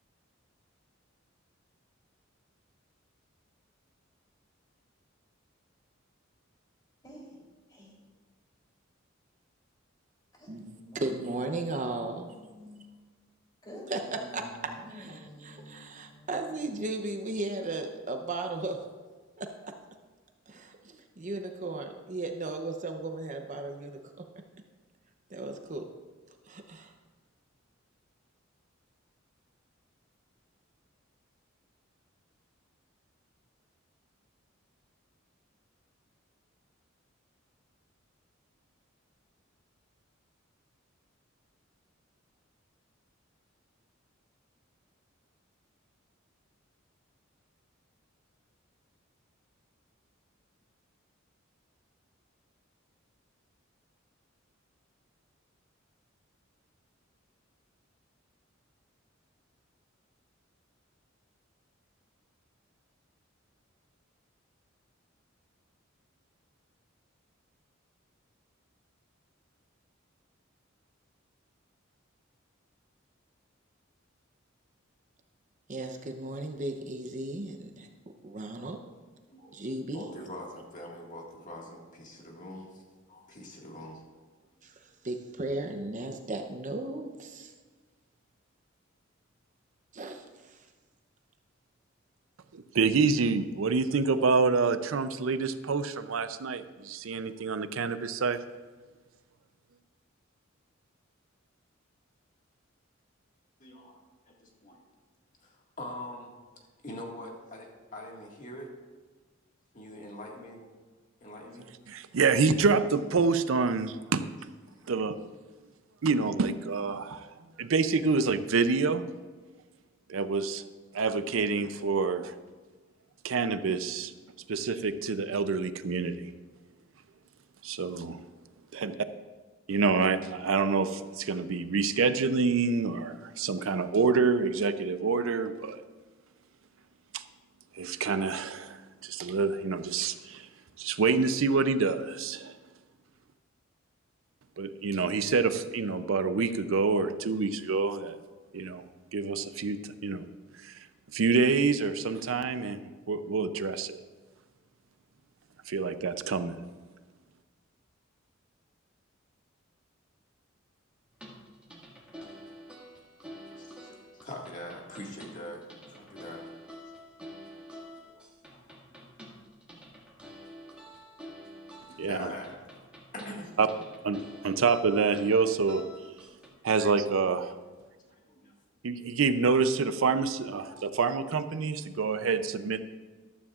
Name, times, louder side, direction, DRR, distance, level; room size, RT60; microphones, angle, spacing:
voice 1, 7.0-7.4 7.7-8.0 10.3-11.9 12.1-12.9 13.6-16.3, equal, 20° left, -3 dB, 3.3 m, -49 dB
voice 2, 10.5-12.3 13.9-14.0 14.3-14.4 14.9-18.8 19.4-19.7 20.5-24.2 25.3-25.9 26.5-26.9 75.7-77.9 78.2-78.8 79.5-80.0 84.6-84.7 85.0-87.5 89.9-90.6, right 2 dB, 40° right, 5 dB, 0.7 m, -36 dB
voice 3, 79.9-82.8 83.1-84.0 103.6-104.0 104.3-104.8 105.4-108.7 109.7-110.6 111.2-111.7 163.5-165.6 165.9-166.5 168.0-168.2 168.5-169.1 171.9-172.8 173.1-173.7 176.3-176.7 178.1-178.5 180.7-181.3, left 1 dB, 40° left, -1 dB, 1.8 m, -44 dB
voice 4, 92.5-98.4 111.9-114.5 114.9-115.2 116.0-117.3 117.6-119.0 120.1-120.6 120.9-122.3 123.2-124.1 124.5-126.3 127.6-128.2 128.7-128.9 129.7-135.8 137.1-137.2 137.7-140.5 140.8-142.5 144.6-148.2 148.5-148.8 149.1-150.3 150.6-150.8 151.1-152.8 153.1-154.0 155.7-156.5 172.0-172.3 173.6-173.7 174.0-175.8 176.6-177.5 178.8-182.9, right 4 dB, 80° right, 11 dB, 0.5 m, -27 dB
sound 1, 161.1-176.5, equal, 5° right, 1.7 m, -48 dB
14.0 x 12.5 x 2.4 m, 1.4 s
head